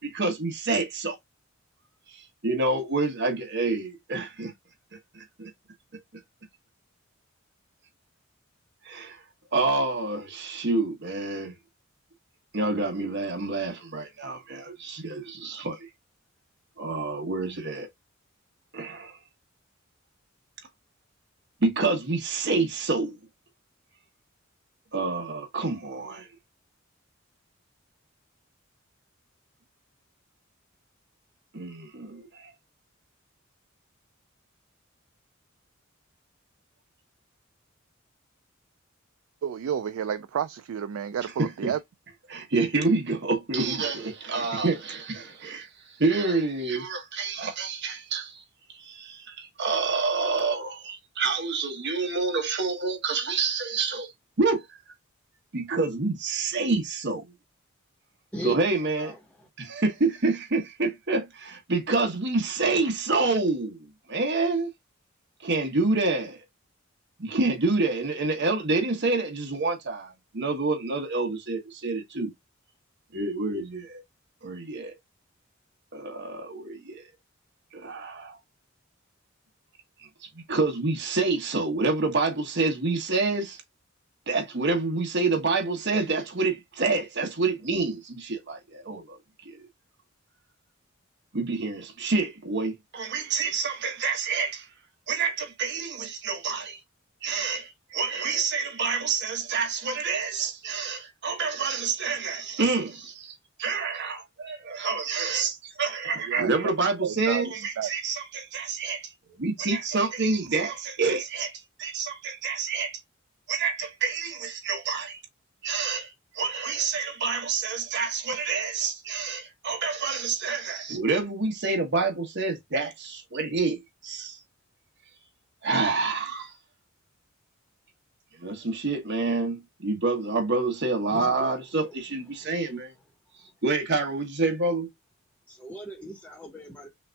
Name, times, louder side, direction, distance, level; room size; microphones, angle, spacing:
voice 1, 0.0-1.2 2.1-4.5 5.1-5.5 5.9-6.0 8.8-9.2 9.5-11.5 12.5-15.9 16.8-17.9 18.7-19.2 21.6-23.2 24.9-26.3 31.5-32.5 41.4-41.7 42.3-45.7 46.0-48.4 48.8-54.1 54.4-54.8 55.5-57.2 58.4-59.2 59.6-64.7 65.4-66.4 67.2-72.3 73.1-74.0 74.4-75.0 75.9-77.0 77.7-78.4 80.3-83.6 84.3-89.2 89.4-89.6 91.3-94.7 95.1-96.8 97.2-109.1 109.4-113.0 113.5-115.2 115.6-124.4 125.6-126.6 128.4-132.9 133.6-134.9, right 3 dB, 60° right, 1.2 m, -28 dB
voice 2, 39.4-41.8 106.2-106.7 107.0-107.5 107.8-107.9, right 8 dB, 90° right, 0.3 m, -30 dB
voice 3, 58.3-59.5 131.1-132.0 132.3-132.6 133.4-133.5 135.5-136.9, right 2 dB, 5° left, 1.3 m, -39 dB
5.7 x 2.6 x 2.3 m
head